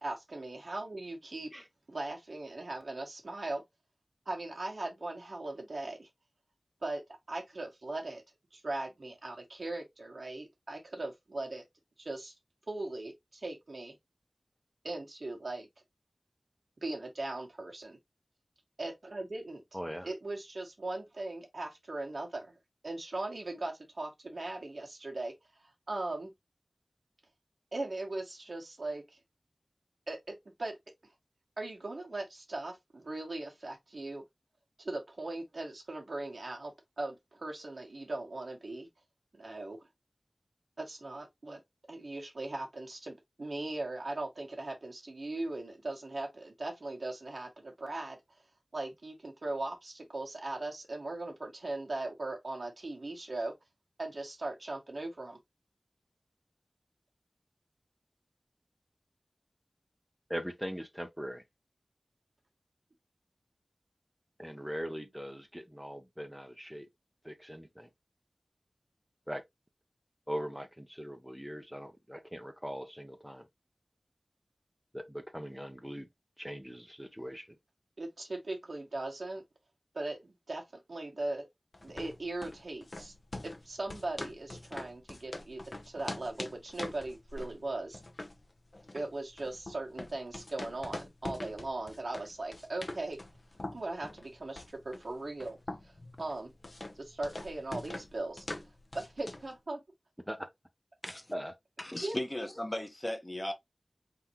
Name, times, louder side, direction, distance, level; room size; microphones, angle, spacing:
voice 1, 0.0-1.5 1.9-3.6 4.2-6.1 6.8-8.2 8.5-11.6 12.0-12.3 12.7-14.0 14.8-15.7 16.8-18.0 18.8-19.6 20.0-22.5 22.8-26.3 27.7-29.2 30.1-30.8 31.6-34.2 34.8-38.9 39.3-39.9 40.8-41.6 41.9-48.2 48.7-53.5 54.0-55.4 78.0-79.4 79.9-81.5 81.8-83.1 83.4-88.0 88.9-93.2 93.7-95.6 95.8-95.9 96.2-96.5 96.9-98.6 98.9-99.8 102.0-102.2, right 2 dB, 75° right, 1.6 m, -39 dB
voice 2, 19.7-20.1 60.3-61.4 64.4-66.9 67.2-67.9 69.3-69.4 70.3-73.5 74.9-76.1 76.4-77.6 100.3-100.5 101.3-101.5, equal, 5° right, 0.7 m, -40 dB
sound 1, 81.7-99.5, left 2 dB, 55° left, 0.9 m, -44 dB
voice 3, 101.0-101.3 101.8-103.5, left 1 dB, 25° left, 1.1 m, -36 dB
4.3 x 3.8 x 2.9 m
wide cardioid pair, 65°, 0 cm